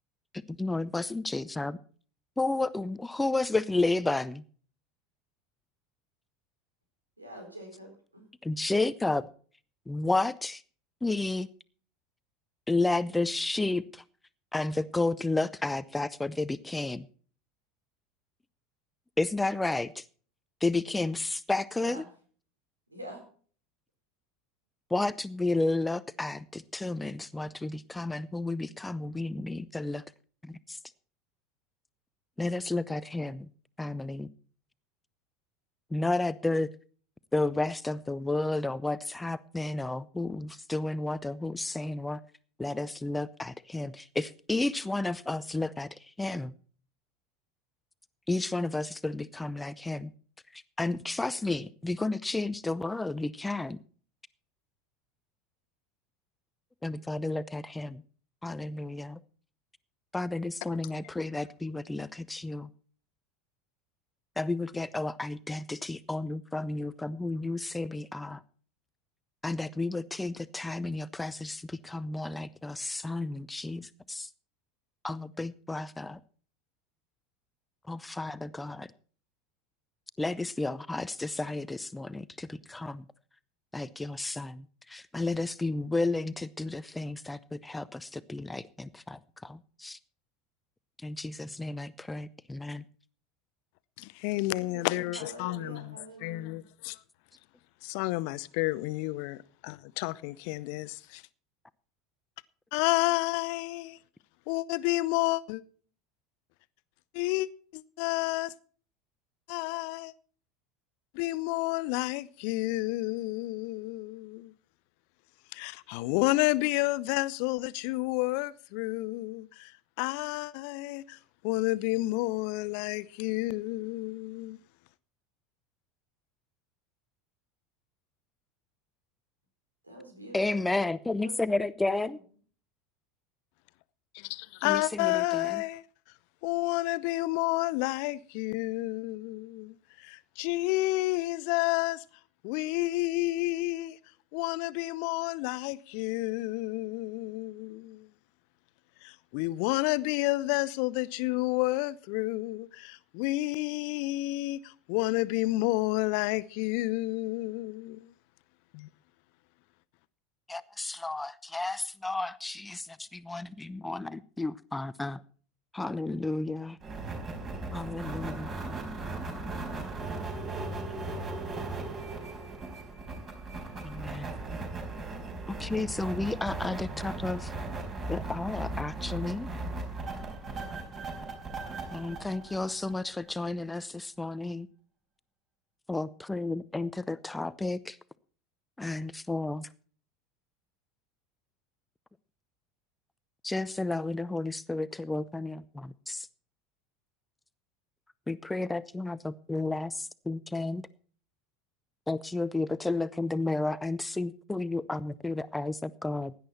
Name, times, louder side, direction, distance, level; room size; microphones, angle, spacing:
voice 1, 0.5-1.8 2.4-4.4 8.4-9.3 9.9-10.6 11.0-11.5 12.7-14.0 14.5-17.1 19.2-20.0 20.6-22.0 24.9-30.0 30.4-30.8 32.4-33.5 33.8-34.3 35.9-36.7 37.3-42.2 42.6-46.5 48.3-50.1 50.5-53.8 56.8-58.0 58.4-59.2 60.1-62.7 64.4-68.4 69.4-74.3 75.0-76.2 77.9-78.9 80.2-83.1 83.7-90.0 91.0-92.8 130.3-132.2 134.6-135.6 160.5-165.2 165.7-166.8 167.7-168.5 173.8-174.3 175.5-177.5 178.1-179.5 181.9-184.7 185.9-188.0 188.8-189.7 193.4-196.3 198.3-200.9 202.1-206.3, left 2 dB, 10° left, 0.7 m, -32 dB
voice 2, 7.2-8.2 21.8-22.0 22.9-23.2 94.6-96.5 129.9-130.6 131.2-131.6 132.0-132.1, right 1 dB, 85° right, 4.3 m, -45 dB
voice 3, 94.0-97.0 97.8-101.2 102.7-104.0 104.5-105.6 107.1-108.5 109.5-110.1 111.1-114.5 115.5-119.7 120.0-121.2 121.4-124.6 134.1-135.8 136.4-142.0 142.4-144.0 144.3-148.1 149.0-158.1 158.7-158.9, left 20 dB, 55° left, 0.7 m, -30 dB
sound 1, 166.8-183.3, right 2 dB, 30° right, 4.7 m, -37 dB
17.0 x 11.0 x 4.2 m
figure-of-eight pair, 75°, 0 cm